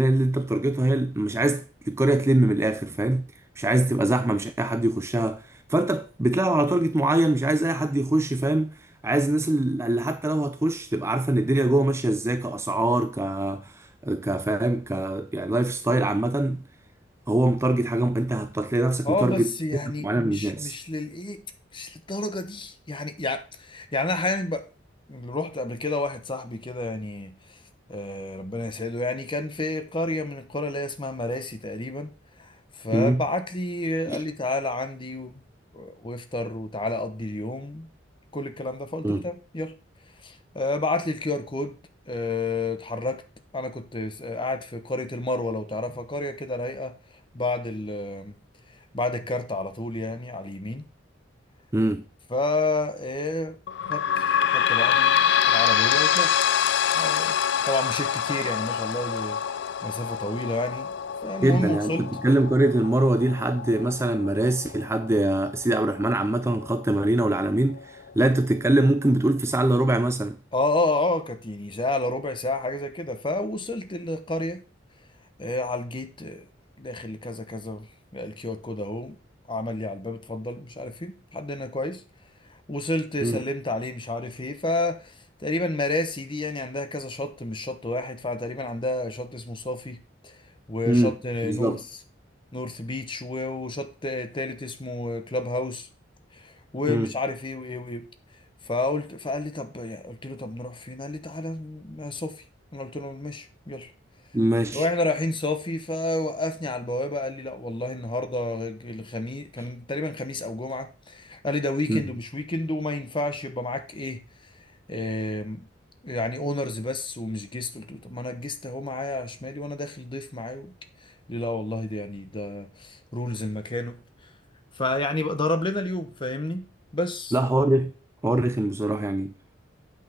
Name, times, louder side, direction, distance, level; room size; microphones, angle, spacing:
voice 1, 0.0-3.3 3.6-8.8 9.0-16.6 17.3-19.5 20.0-20.8 32.9-33.2 34.1-34.2 39.0-39.2 51.7-52.0 61.4-70.4 83.2-83.4 90.9-91.2 91.4-91.8 96.9-97.1 104.3-104.8 111.9-112.0 127.3-127.9 128.2-129.3, right 1 dB, 15° right, 0.5 m, -23 dB
voice 2, 19.0-21.4 21.7-24.7 25.1-27.6 27.9-32.1 32.4-35.4 35.7-37.9 38.3-39.7 40.2-41.8 42.1-43.2 43.5-47.0 47.3-48.3 48.9-50.9 52.3-53.6 53.9-56.3 56.9-57.3 57.6-59.4 59.8-60.9 61.2-62.1 70.5-74.6 75.4-76.5 76.8-79.2 79.5-82.0 82.5-85.1 85.4-90.4 90.7-91.9 92.5-95.9 96.3-98.0 98.6-102.4 102.7-103.9 104.7-114.2 114.9-115.7 116.0-120.7 121.0-124.0 124.2-124.3 124.7-126.7 126.9-127.4, left 2 dB, 25° left, 1.1 m, -30 dB
sound 1, 53.7-66.8 67.4-67.5 67.8-67.9 68.7-68.8, left 9 dB, 60° left, 0.4 m, -26 dB
8.5 x 6.1 x 5.0 m
head